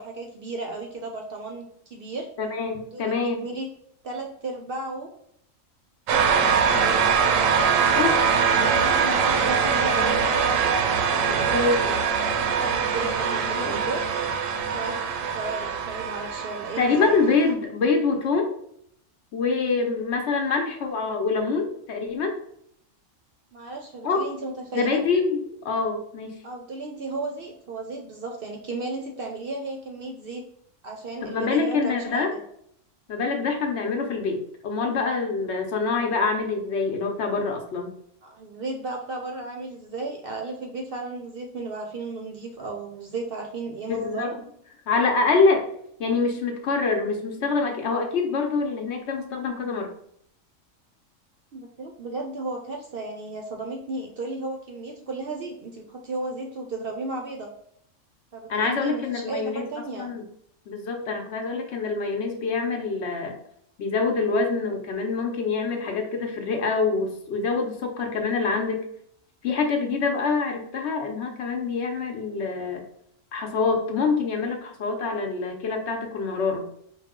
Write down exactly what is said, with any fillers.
حاجة كبيرة قوي كده، برطمان كبير، تمام تقولي تمام. بتعملي تلات ارباعه مم. بيض. ثواني ثواني ثواني معلش، ولا ايه تقريبا بالظبط؟ بيض بيض وثوم، ومثلا ملح وع- وليمون تقريبا. معلش اه، بتقولي انت متخيلة. زبادي. اه ماشي. اه بتقولي انت هو زيت، هو زيت بالظبط، يعني الكمية اللي انت بتعمليها هي كمية زيت، عشان طب ما البيضة دي بالك ما بتعملش ان حاجة. ده ما بالك ده احنا بنعمله في البيت، امال بقى الصناعي بقى عامل ازاي اللي هو بتاع بره اصلا؟ الزيت بقى بتاع بره عامل ازاي؟ اقل في البيت فعلا زيت بنبقى عارفين انه نضيف، او زيت عارفين ايه مصدره. بالظبط. على الاقل يعني مش متكرر، مش مستخدم، أكيد هو اكيد برضو اللي هناك ده مستخدم كذا مره. بس لا بجد هو كارثة، يعني هي صدمتني، تقولي هو كميته كلها زيت، انت بتحطي هو زيت وبتضربيه مع بيضة، انا عايزه فبتلاقيكي اقول لك ان مفيش اي حاجات المايونيز تانية. اصلا، بالظبط انا كنت عايزه اقول لك ان المايونيز بيعمل آه، بيزود الوزن، وكمان ممكن يعمل حاجات كده في الرئه، وس- ويزود السكر كمان اللي عندك. في حاجه جديده بقى عرفتها، ان هو كمان بيعمل آه، حصوات، ممكن يعمل لك حصوات على الكلى بتاعتك والمراره.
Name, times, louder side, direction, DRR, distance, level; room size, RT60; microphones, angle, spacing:
voice 1, 0.0-2.3 2.9-3.7 4.0-5.1 6.6-7.0 8.6-10.5 11.2-12.0 12.6-14.0 14.7-17.1 23.5-25.0 26.4-30.4 30.8-32.4 38.2-44.4 51.5-57.5 58.3-60.1, right 3 dB, 60° right, 1 dB, 0.6 m, -34 dB
voice 2, 2.4-3.4 7.9-8.3 11.5-11.8 13.6-13.8 16.8-18.5 19.3-22.4 24.0-24.2 24.7-26.4 31.2-32.3 33.1-37.9 43.9-44.3 44.9-45.6 46.0-49.9 58.5-59.7 60.0-60.2 60.7-63.4 63.8-68.9 69.4-72.8 73.3-76.6, left 4 dB, 65° left, 2 dB, 0.9 m, -25 dB
sound 1, 6.1-17.5, right 6 dB, 90° right, 1.0 m, -23 dB
4.8 x 2.2 x 3.6 m, 0.68 s
omnidirectional pair, 1.3 m